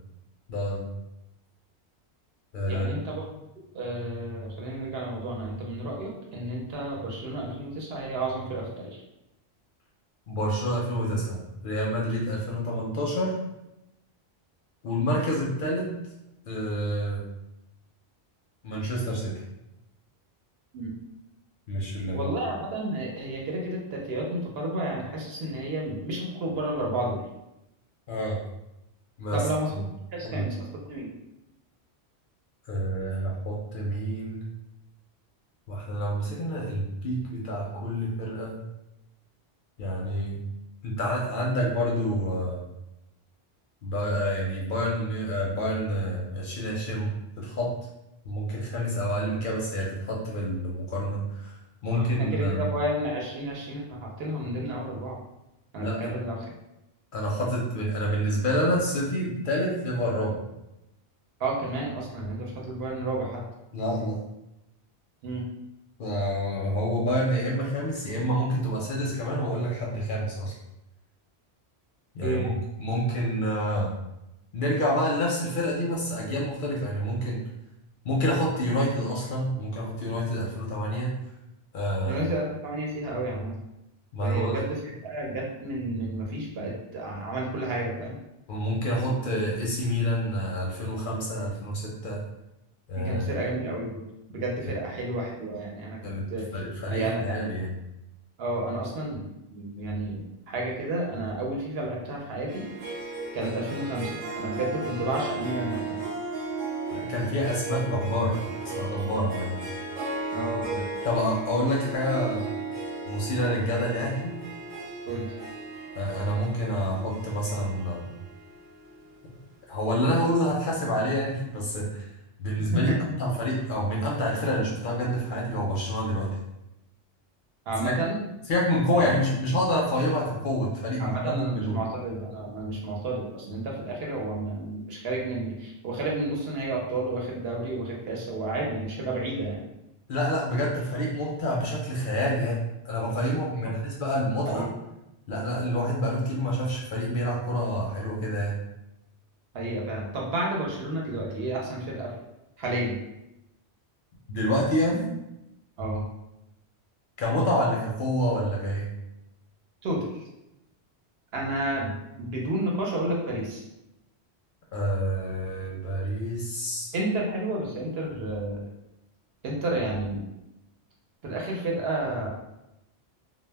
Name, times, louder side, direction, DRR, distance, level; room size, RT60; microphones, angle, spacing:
voice 1, 0.5-0.9 2.5-3.0 10.3-13.3 14.8-15.9 16.5-17.2 18.6-19.3 21.7-22.3 28.1-28.4 29.2-29.4 30.2-30.5 32.6-34.4 35.7-38.6 39.8-40.4 40.8-42.6 43.8-47.7 48.2-52.7 55.8-56.1 57.1-60.4 63.7-64.2 66.0-70.6 72.1-73.9 74.5-77.4 78.0-81.1 81.7-82.2 84.1-84.6 88.5-92.2 92.9-93.3 96.0-96.3 96.5-97.7 106.9-108.5 108.8-109.6 111.0-112.5 113.1-114.3 116.0-118.1 119.7-122.1 122.4-122.9 123.2-126.4 127.8-127.9 128.5-131.8 140.1-144.7 145.3-148.6 154.3-155.1 157.2-158.9 164.7-166.9, equal, 60° left, -3 dB, 0.6 m, -28 dB
voice 2, 2.7-3.2 3.7-9.0 20.7-20.9 22.1-27.2 29.3-29.7 30.1-31.1 51.9-55.2 55.7-56.5 61.4-63.4 65.2-65.5 72.2-72.5 82.1-83.6 84.2-88.2 93.0-94.0 94.3-96.0 96.3-96.6 96.9-97.4 98.4-102.6 103.3-104.1 104.4-106.0 110.3-110.9 115.1-115.3 122.9-123.0 127.7-128.2 128.9-129.2 131.0-139.6 143.6-143.7 144.4-144.7 149.5-152.1 152.6-153.0 155.8-156.1 159.8-160.2 161.3-163.6 166.9-168.7 169.4-170.3 171.2-172.3, right 1 dB, 70° right, -2 dB, 0.8 m, -31 dB
Harp, 102.5-119.3, right 3 dB, 50° right, 0.4 m, -36 dB
2.1 x 2.1 x 3.2 m, 0.89 s
omnidirectional pair, 1.1 m